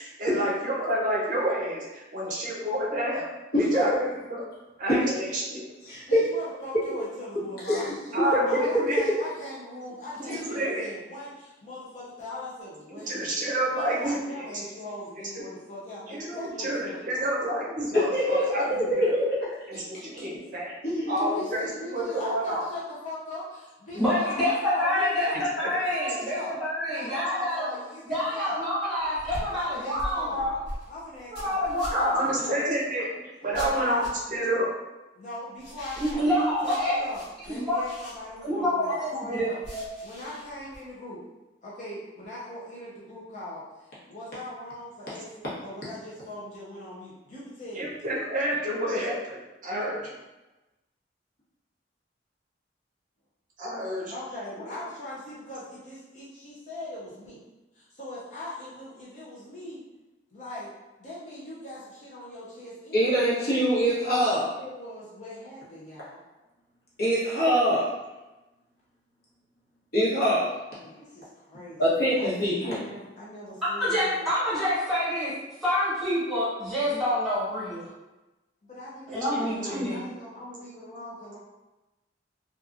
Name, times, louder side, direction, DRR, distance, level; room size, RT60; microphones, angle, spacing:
voice 1, 0.0-3.3 3.6-4.4 4.8-5.6 8.1-9.0 10.2-10.8 13.1-14.5 15.4-15.5 16.1-19.2 19.7-20.7 21.1-22.7 25.3-25.7 31.9-33.1 33.4-34.7 47.7-50.2 53.6-54.1 79.1-79.9, right 1 dB, 45° right, -4 dB, 0.6 m, -29 dB
voice 2, 3.5-3.8 4.9-5.0 5.9-6.2 7.7-7.9 8.3-8.4 17.9-18.4 19.0-19.3 19.7-19.8 20.2-20.3 20.8-21.3 62.9-64.5 67.0-67.9 69.9-70.5 71.8-72.8, equal, 60° left, -8 dB, 1.0 m, -24 dB
voice 3, 6.1-8.2 8.5-13.3 13.7-17.3 21.1-25.4 25.9-26.6 26.9-28.6 29.5-30.5 30.9-31.7 32.0-32.6 33.4-34.0 35.2-36.2 36.6-39.6 40.0-41.2 41.6-47.9 54.1-57.4 57.7-59.8 60.3-60.7 61.0-66.2 70.8-74.3 78.7-81.4, left 1 dB, 45° left, -7 dB, 0.5 m, -40 dB
voice 4, 24.0-27.7 28.1-30.5 31.3-32.2 36.0-36.9 37.5-37.8 38.4-39.5 39.7-39.8 73.8-75.3 75.6-77.9 79.1-80.0, left 1 dB, ahead, -12 dB, 1.3 m, -27 dB
sound 1, 29.0-32.2 33.5-34.4 35.6-38.5 39.6-40.8, equal, 75° left, 1.2 m, -41 dB
2.8 x 2.3 x 2.4 m, 1.1 s
head